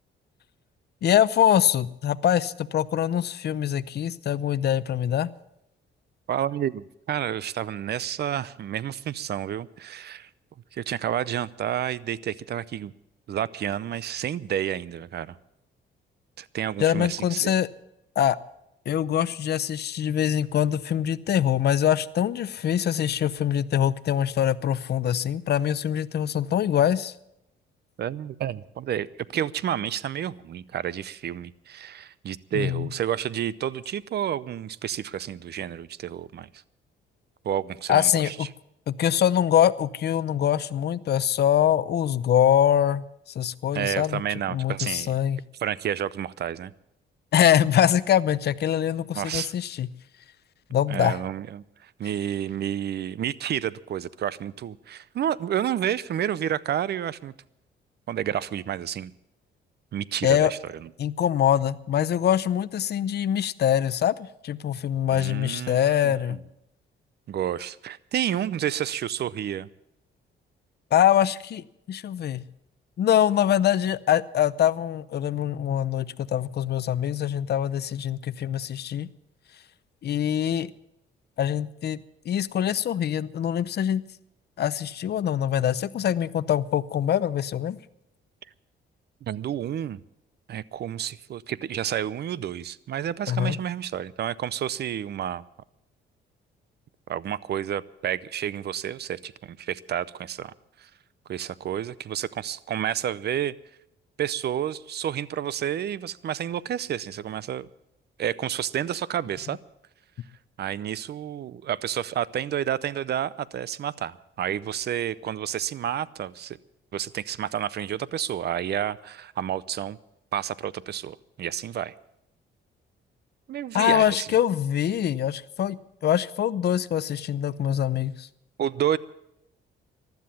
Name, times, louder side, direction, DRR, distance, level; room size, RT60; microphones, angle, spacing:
voice 1, 1.0-5.3 16.8-17.7 18.2-18.4 18.9-27.1 32.5-32.9 37.9-38.5 38.9-43.0 43.3-44.2 44.5-45.4 47.3-49.9 50.7-51.2 60.2-60.5 61.0-66.4 70.9-72.4 73.0-79.1 80.0-80.7 81.4-84.0 84.6-87.8 93.3-93.6 123.7-128.3, left 10 dB, 55° left, 16 dB, 0.7 m, -24 dB
voice 2, 6.3-10.3 10.7-12.9 13.3-15.4 16.4-17.6 28.0-36.5 37.4-38.5 43.7-45.2 45.6-46.7 49.1-49.5 50.9-57.3 58.1-59.1 59.9-60.9 65.1-66.4 67.3-69.7 89.2-90.0 90.5-95.4 97.1-100.5 100.8-100.9 101.3-103.5 104.2-107.7 108.2-109.6 110.6-116.6 116.9-120.0 120.3-121.9 123.5-124.3 128.6-129.0, right 10 dB, 55° right, 19 dB, 0.6 m, -30 dB
15.0 x 12.0 x 7.0 m, 0.81 s
cardioid pair, 90°, 20 cm